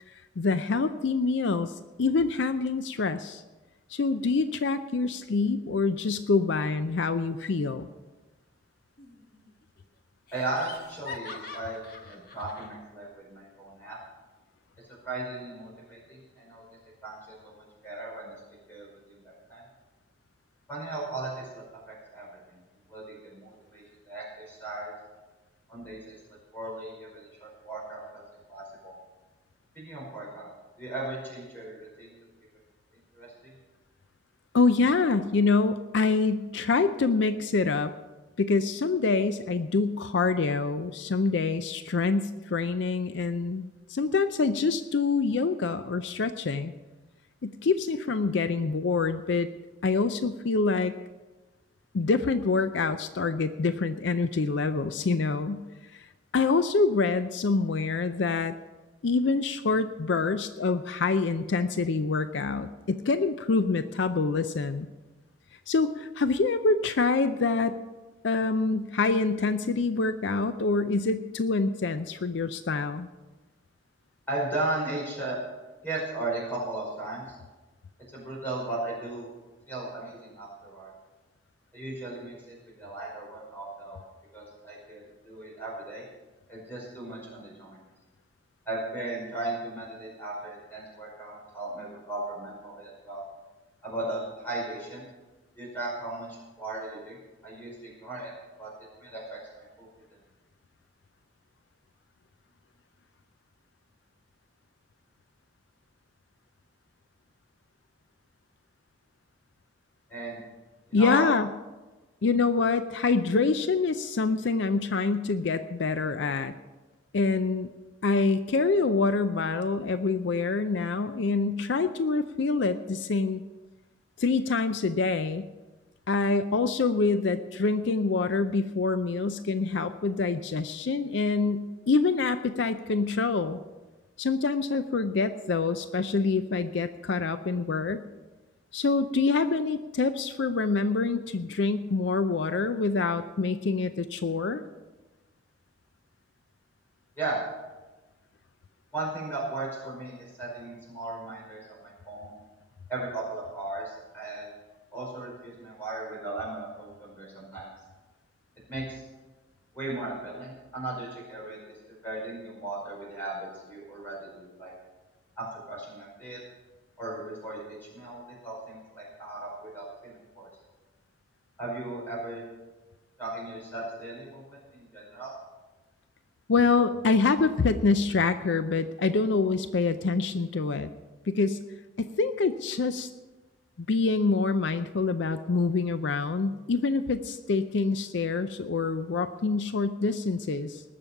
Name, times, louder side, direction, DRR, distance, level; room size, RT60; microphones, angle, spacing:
voice 1, 0.4-3.4 3.9-7.9 34.5-37.9 38.4-46.7 47.4-49.5 49.8-50.9 51.9-55.6 55.9-56.1 56.3-58.6 59.0-64.9 65.7-67.8 68.2-73.1 110.9-111.5 112.2-116.5 117.1-117.7 118.0-123.4 124.2-125.4 126.1-133.6 134.2-138.0 138.7-144.6 176.5-180.9 181.3-181.6 182.0-183.1 183.8-190.8, left 4 dB, 65° left, 11 dB, 0.5 m, -26 dB
Laughter, 9.0-9.5 9.8-9.9 10.3-12.8, left 4 dB, 50° left, 1.3 m, -43 dB
voice 2, 10.3-14.0 14.8-16.6 17.0-17.2 17.4-18.3 18.7-19.6 20.7-22.6 22.9-24.9 25.7-26.2 26.5-28.2 28.5-29.0 29.8-30.5 30.8-32.1 33.1-33.5 56.4-56.5 74.3-75.4 75.8-77.2 78.1-79.3 79.7-80.9 81.7-84.0 84.3-86.0 86.5-87.8 88.7-93.2 93.8-95.1 95.6-97.2 97.4-98.3 98.6-98.7 99.0-99.9 110.1-110.4 110.9-111.3 147.2-147.4 148.9-152.3 152.9-154.5 154.9-157.7 158.7-159.0 159.7-161.7 162.0-164.7 165.4-166.4 167.0-170.5 171.6-172.4 173.2-175.3, right 2 dB, 10° left, -4 dB, 5.3 m, -36 dB
19.5 x 6.8 x 5.8 m, 1.2 s
head